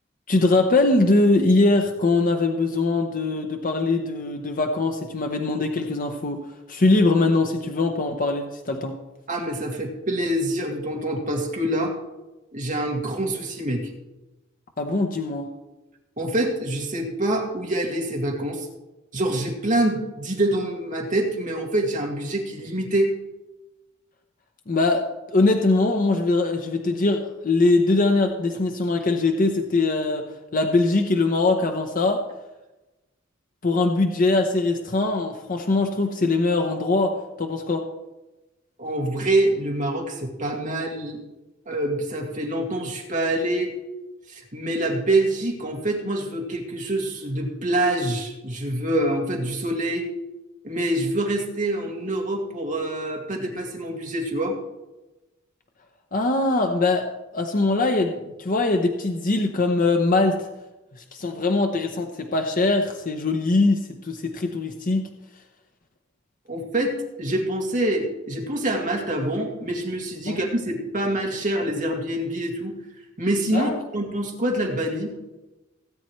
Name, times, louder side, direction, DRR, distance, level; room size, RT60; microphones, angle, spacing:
voice 1, 0.3-6.4 6.7-9.0 14.8-15.5 24.7-30.3 30.5-32.2 33.6-37.8 56.1-57.1 57.3-60.5 60.9-65.1 70.3-70.4 73.5-73.8, left 2 dB, 45° left, 5 dB, 0.8 m, -22 dB
voice 2, 9.3-11.9 12.5-13.9 16.2-18.7 19.1-23.1 38.8-41.2 41.7-43.7 44.3-50.1 50.6-54.6 66.5-72.8 73.2-75.1, right 1 dB, 40° right, -1 dB, 2.2 m, -25 dB
18.0 x 9.0 x 3.2 m, 1.0 s
head